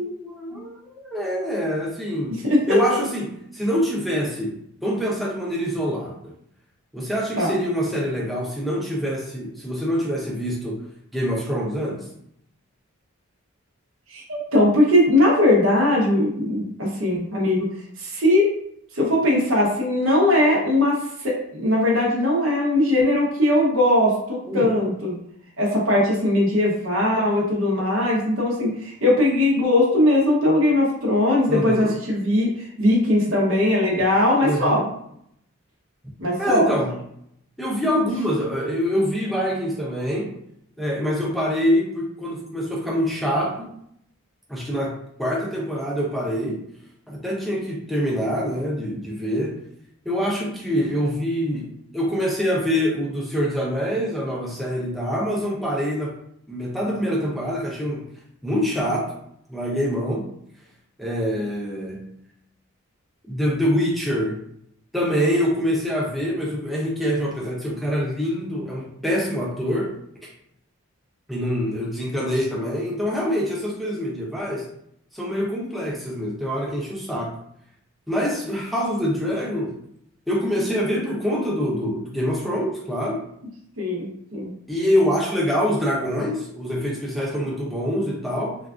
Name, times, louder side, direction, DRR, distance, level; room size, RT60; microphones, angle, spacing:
voice 1, 0.0-2.4 2.7-6.3 6.9-10.8 11.1-12.1 24.5-24.7 31.5-32.0 34.4-34.9 36.4-36.9 37.6-40.3 40.8-43.7 44.5-46.7 47.1-49.6 50.1-56.1 56.5-58.1 58.4-59.1 59.5-60.3 61.0-62.1 63.3-64.4 64.9-69.9 71.3-74.7 75.1-77.3 78.1-79.7 80.3-83.2 84.7-88.6, equal, ahead, -3 dB, 0.5 m, -25 dB
voice 2, 2.4-3.0 7.4-7.5 14.1-17.7 18.0-18.5 18.9-21.0 21.2-25.2 25.6-34.8 36.2-36.7 83.8-84.5, left 1 dB, 60° right, -4 dB, 0.8 m, -20 dB
3.8 x 2.3 x 2.4 m, 0.72 s
head